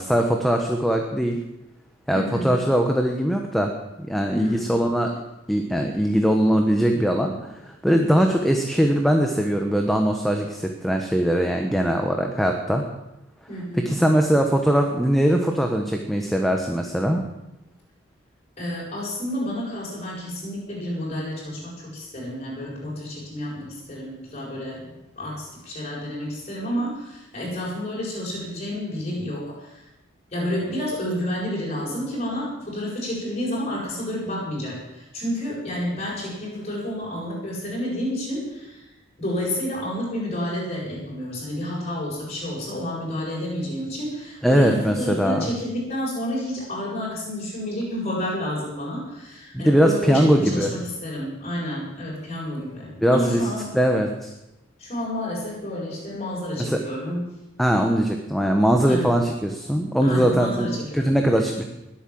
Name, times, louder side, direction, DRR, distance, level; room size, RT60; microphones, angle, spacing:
voice 1, 0.0-1.4 2.1-3.7 4.1-5.1 5.5-12.8 13.7-17.2 44.4-45.5 49.5-50.7 53.0-53.5 53.7-54.3 56.6-56.8 57.6-61.6, equal, ahead, 3 dB, 1.2 m, -21 dB
voice 2, 2.1-2.5 4.3-4.7 13.5-14.0 18.6-29.8 30.3-38.8 39.2-53.7 54.8-57.2 58.8-59.1 60.0-61.4, left 1 dB, 30° left, -5 dB, 7.4 m, -30 dB
20.5 x 8.6 x 7.7 m, 0.95 s
head